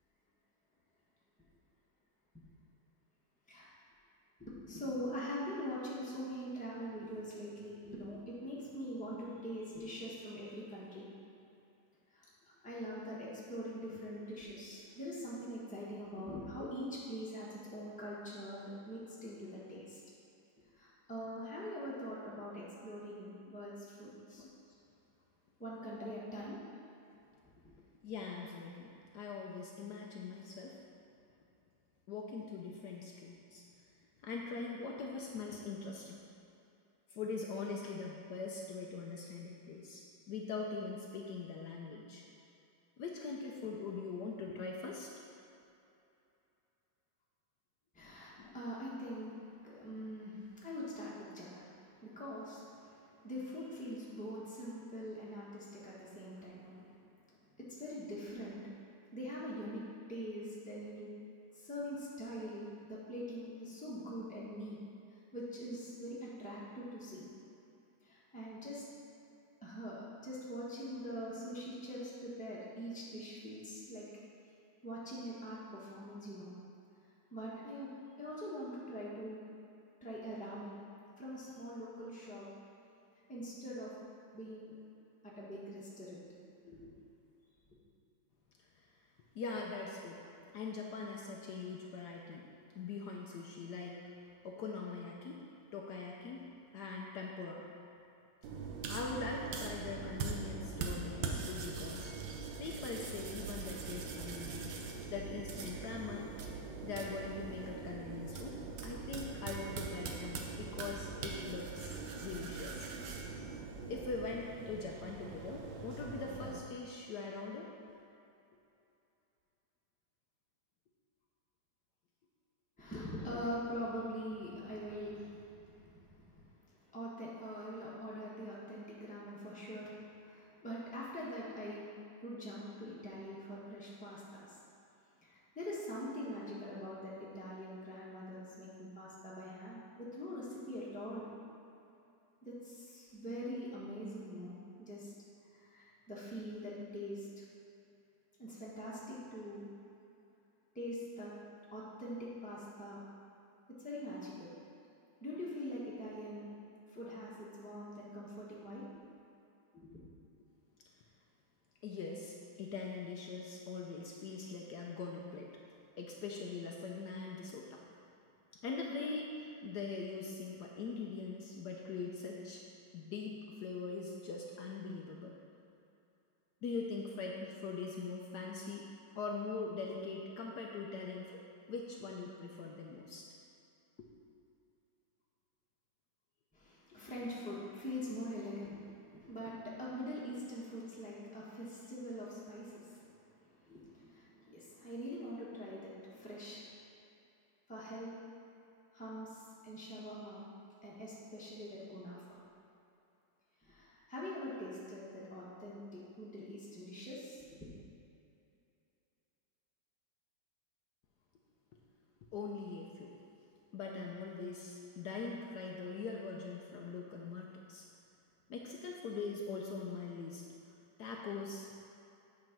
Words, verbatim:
So, I have been watching so many travel videos lately. You know, it makes me want to taste dishes from every country. I love that exploring different dishes. There is something exciting about how each place has its own culture mixed into the taste. Uh, have you ever thought about exploring world's foods, one country at a time? Yeah, absolutely. I always imagine myself walking through different streets and trying whatever smells interesting. Food is honestly the best way to understand a place without even speaking the language. Which country food would you want to try first? Uh, I think um, I would start with Japan because their food feels both simple and artistic at the same time. It's very different. They have a unique taste, their serving style, the plating is so good and neat, which is very attractive to see. And just uh, just watching the sushi chefs prepare each dish feels like watching an art performance, you know. But I, I also want to try to try a ramen from a small local shop instead of being at a big restaurant. Yeah, that's true. And Japan has such a huge variety behind sushi like okonomiyaki, tokayaki, and tempura. I would like to try the convenience store sushi because people say even the taste convenience, that instant ramen they are going to make at convenience store. I think I want to try them because it looks delicious. If we went to Japan together, what would be the first dish you had ordered? Uh, probably I will Authe- uh, I will order the authentic ramen for sure. But after that, I would jump to Italy for fresh pastas. There is something magical about that Italian grandmothers making pasta by hand with no recipe at all. That's very amazing, you know. Just the feel, the taste. It's fantastic to taste that authentic pasta. It's very magical. Don't you feel like Italian food has its warmth and comforting vibe? Yes, Italian dishes always feels like a golden plate, especially lasagna and risotto. And the way they use simple ingredients but create such deep flavor is just unbelievable. Do you think French food is more fancy or more delicate compared to Italian food? Which one you prefer the most? French food feels more elegant, but a Middle Eastern food's like a festival of spices. Yes, I really want to try that fresh fahel, hummus, and shawarma, and especially the kunafa. Have you ever tasted the authentic Middle Eastern dishes? Only a few. But I'm always dying to try the real version from local markets. Mexican food is also on my list. Tacos,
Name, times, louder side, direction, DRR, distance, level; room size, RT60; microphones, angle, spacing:
voice 1, 4.4-11.1 12.1-20.0 20.7-24.4 25.6-26.6 27.6-27.7 47.9-57.0 57.5-58.6 59.1-59.8 60.1-61.0 61.5-64.8 65.3-67.3 68.0-68.8 69.6-74.1 74.8-76.5 77.3-77.9 78.2-79.4 80.0-80.8 81.2-82.5 83.3-83.9 84.3-84.7 85.2-87.0 122.8-125.5 125.8-125.9 126.2-126.3 126.9-131.9 132.2-134.6 135.2-141.3 142.4-145.1 145.5-147.4 148.4-149.7 150.7-151.3 151.7-153.0 153.8-154.5 155.2-156.5 156.9-159.0 159.7-160.0 186.5-193.0 193.5-196.7 197.7-198.1 198.9-200.5 200.8-202.4 203.6-207.7, equal, 5° left, -7 dB, 1.1 m, -44 dB
voice 2, 28.0-30.8 32.1-33.6 34.2-36.2 37.1-42.2 43.0-45.1 48.4-48.6 89.3-90.2 90.5-92.5 92.7-94.0 94.4-95.4 95.7-96.5 96.7-97.7 98.9-102.1 102.6-108.6 108.8-112.9 113.9-117.7 123.2-123.4 161.8-165.5 166.0-167.8 168.6-172.6 172.9-175.3 176.6-178.9 179.1-183.3 184.0-184.1 186.9-187.1 212.3-213.2 213.7-217.8 218.5-220.4 221.0-221.7, left 4 dB, 70° left, -1 dB, 1.2 m, -42 dB
metal brush, 98.4-116.6, right 4 dB, 85° right, 1.5 m, -42 dB
8.4 x 3.8 x 5.9 m, 2.8 s
omnidirectional pair, 2.0 m